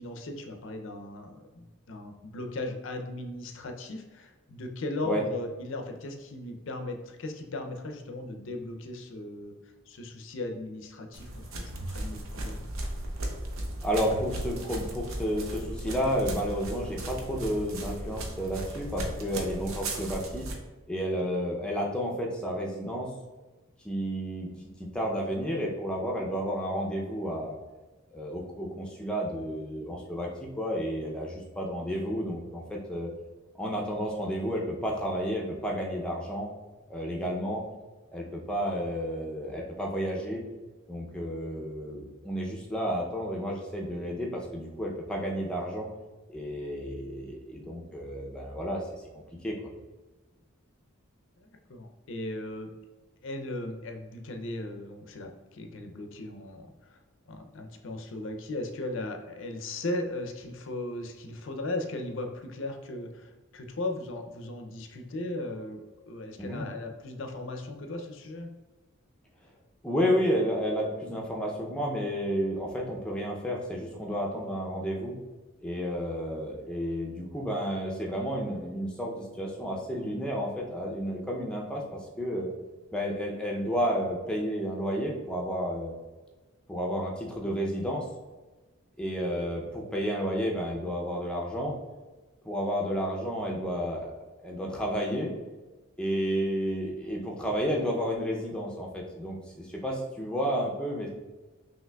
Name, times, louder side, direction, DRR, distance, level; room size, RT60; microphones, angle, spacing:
voice 1, 0.0-9.6 9.9-12.6 21.1-21.2 51.4-52.7 53.2-57.0 57.3-68.5, left 2 dB, 60° left, 4 dB, 0.5 m, -37 dB
sound 1, 11.1-20.6, right 1 dB, 70° right, 0.6 m, -36 dB
voice 2, 13.8-20.5 20.9-23.1 23.8-27.6 28.1-33.1 33.5-36.5 36.9-37.6 38.1-40.4 40.9-45.9 46.3-49.0 49.4-49.6 66.4-66.6 69.8-75.1 75.6-82.5 82.9-86.0 86.7-88.1 89.0-91.7 92.4-94.1 94.4-95.3 96.0-101.1, equal, 5° left, -2 dB, 0.5 m, -31 dB
5.7 x 2.9 x 2.3 m, 1.2 s
head